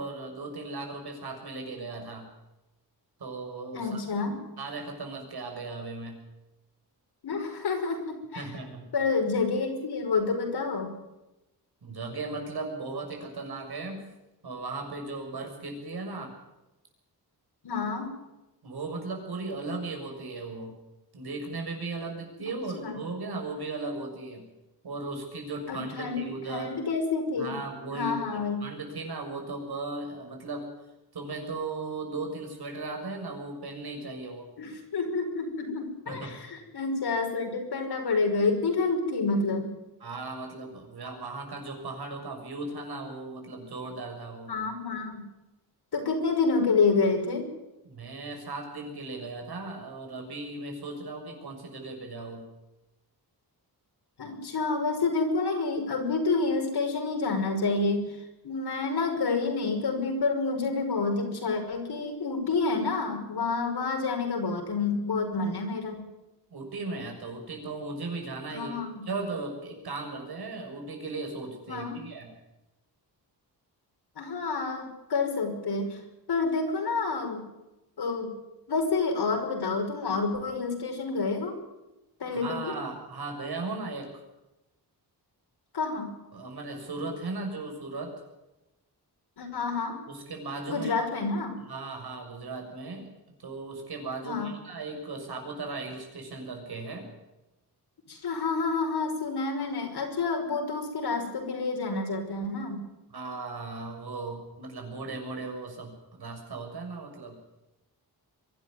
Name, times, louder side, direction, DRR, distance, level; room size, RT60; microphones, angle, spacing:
voice 1, 0.0-2.3 3.2-4.0 4.6-6.2 8.3-8.8 11.8-14.1 14.4-16.3 18.6-20.7 21.1-24.5 24.8-26.8 27.4-30.7 31.1-34.5 36.1-36.3 40.0-44.5 47.8-52.5 66.5-68.8 69.1-72.3 82.2-84.2 86.3-88.1 90.1-90.9 91.7-93.1 93.4-97.1 103.1-107.4, right 3 dB, 70° right, 3 dB, 6.6 m, -37 dB
voice 2, 3.7-4.4 7.2-8.4 8.9-10.9 17.6-18.1 22.7-23.0 25.7-27.6 27.9-28.7 34.6-39.7 44.5-45.3 45.9-47.5 54.2-66.0 68.5-69.1 71.7-72.0 74.2-76.0 76.3-77.4 78.0-78.3 78.7-81.5 82.2-82.7 85.7-86.1 89.4-90.0 90.7-91.5 94.2-94.6 98.1-102.8, left 4 dB, 75° left, 3 dB, 5.5 m, -28 dB
23.0 x 12.5 x 9.5 m, 0.97 s
wide cardioid pair, 115°, 40 cm